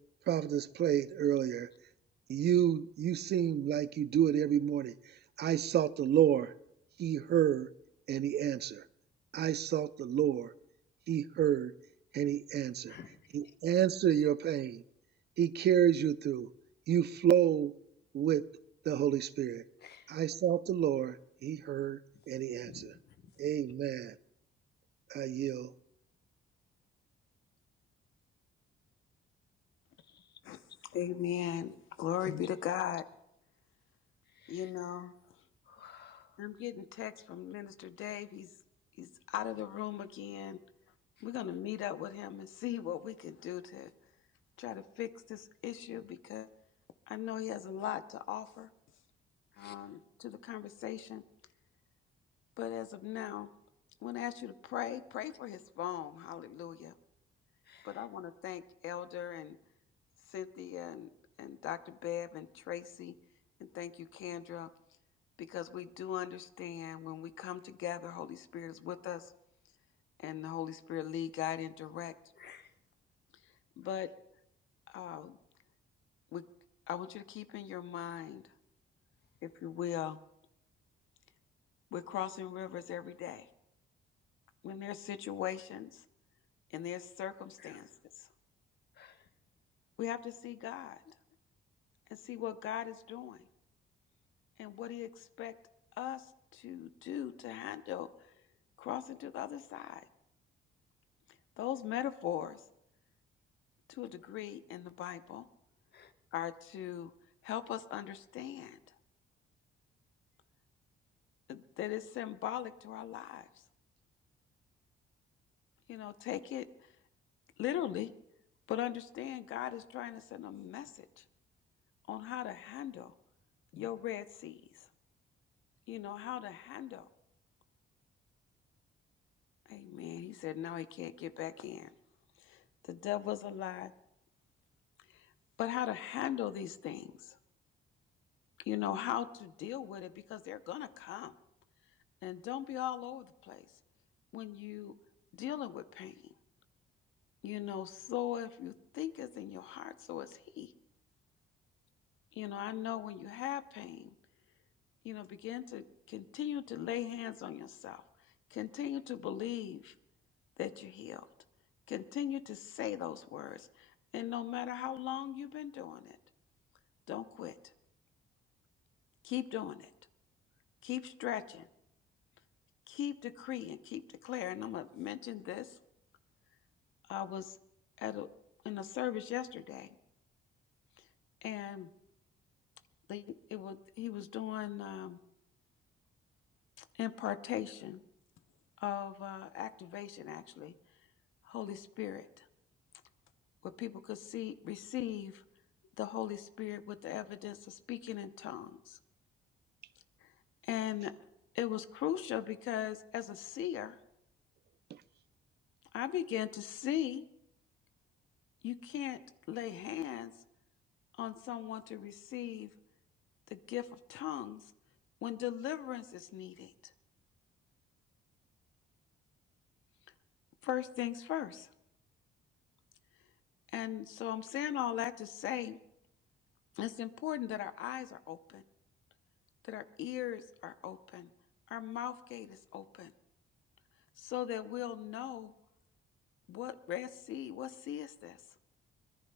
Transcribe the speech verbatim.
prophetess played earlier, you you seem like you do it every morning. I sought the Lord, he heard, and he answered. I sought the Lord, he heard, and he answered. He answered your pain. He carries you through. You flow with the Holy Spirit. I sought the Lord, he heard, and he answered. Amen. I yield. Amen. Glory be to God. You know, I'm getting text from Minister Dave. He's he's out of the room again. We're going to meet up with him and see what we can do to try to fix this issue, because I know he has a lot to offer um, to the conversation. But as of now, I want to ask you to pray. Pray for his phone. Hallelujah. But I want to thank Elder and Cynthia and, and Doctor Bev and Tracy, and thank you, Kendra, because we do understand when we come together, Holy Spirit is with us, and the Holy Spirit lead, guide, and direct. But uh, we, I want you to keep in your mind, if you will, we're crossing rivers every day. When there's situations and there's circumstances, we have to see God and see what God is doing and what he expects us to do to handle crossing to the other side. Those metaphors, to a degree in the Bible, are to help us understand that it's symbolic to our lives. You know, take it literally, but understand God is trying to send a message on how to handle your Red Seas. You know, how to handle. Amen. He said, no, he can't get back in. The devil's alive. But how to handle these things. You know, how to deal with it, because they're going to come. And don't be all over the place when you dealing with pain. You know, so if you think it's in your heart, so is he. You know, I know when you have pain, you know, begin to continue to lay hands on yourself. Continue to believe that you're healed. Continue to say those words. And no matter how long you've been doing it, don't quit. Keep doing it. Keep stretching. Keep decreeing, keep declaring. I'm going to mention this. I was at a, in a service yesterday, and they, it was he was doing um, impartation of uh, activation, actually, Holy Spirit, where people could see receive the Holy Spirit with the evidence of speaking in tongues. And it was crucial because as a seer, I began to see you can't lay hands on someone to receive the gift of tongues when deliverance is needed. First things first. And so I'm saying all that to say it's important that our eyes are open, that our ears are open, our mouth gate is open, so that we'll know what Red Sea, what sea is this?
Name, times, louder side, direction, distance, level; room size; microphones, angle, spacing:
voice 1, 0.3-1.7 2.3-4.9 5.4-6.5 7.0-7.7 8.1-8.8 9.3-10.5 11.1-11.7 12.1-13.0 13.3-14.8 15.4-16.5 16.9-17.7 18.1-18.4 18.9-19.6 20.1-21.2 21.4-22.0 22.3-22.9 23.4-24.2 25.1-25.7, right 10 dB, 55° right, 0.5 m, -29 dB
voice 2, 19.8-20.1 22.6-23.3 30.1-30.4 34.3-34.7 35.7-36.4 49.5-49.7 57.7-58.1 72.4-72.7 87.6-87.8 89.0-89.3 105.9-106.1, left 7 dB, 55° left, 1.0 m, -54 dB
voice 3, 30.4-33.1 34.5-35.1 36.4-38.5 39.0-40.6 41.2-43.9 44.6-46.5 47.1-48.7 49.6-51.2 52.6-53.5 54.0-56.9 57.8-59.6 60.3-61.1 61.4-63.1 63.6-64.7 65.4-69.3 70.2-72.1 73.8-74.1 74.9-75.4 76.3-76.4 76.9-78.4 79.4-80.2 81.9-83.5 84.6-86.0 86.7-87.9 88.2-88.3 90.0-91.0 92.1-93.4 94.6-95.5 96.0-98.1 98.8-100.0 101.6-102.6 103.9-105.4 106.3-107.1 107.4-108.8 111.5-113.5 115.9-116.7 117.6-118.1 118.7-121.2 122.1-123.1 123.7-124.9 125.9-127.1 129.7-131.9 132.4-133.9 135.1-135.3 135.6-137.4 138.6-141.3 142.2-143.7 144.3-144.9 145.4-146.1 147.4-150.7 152.3-154.1 155.0-158.0 158.5-159.9 160.6-161.3 161.9-166.2 167.1-167.5 169.2-169.9 170.8-171.7 172.9-175.8 177.1-177.6 178.0-178.3 178.6-179.9 181.0-181.1 181.4-181.9 183.1-183.2 183.5-185.2 186.8-188.0 188.8-190.7 191.4-192.5 193.6-195.4 196.0-199.0 200.2-200.3 200.6-201.1 201.5-204.0 205.9-207.2 208.6-209.2 209.5-210.3 211.2-212.7 213.5-214.7 215.2-216.9 220.6-221.7 223.7-225.8 226.8-228.6 229.6-231.3 231.7-233.1 234.2-235.5 236.5-238.4, left 11 dB, 85° left, 0.7 m, -39 dB
24.5 x 19.0 x 2.2 m
cardioid pair, 90°, 20 cm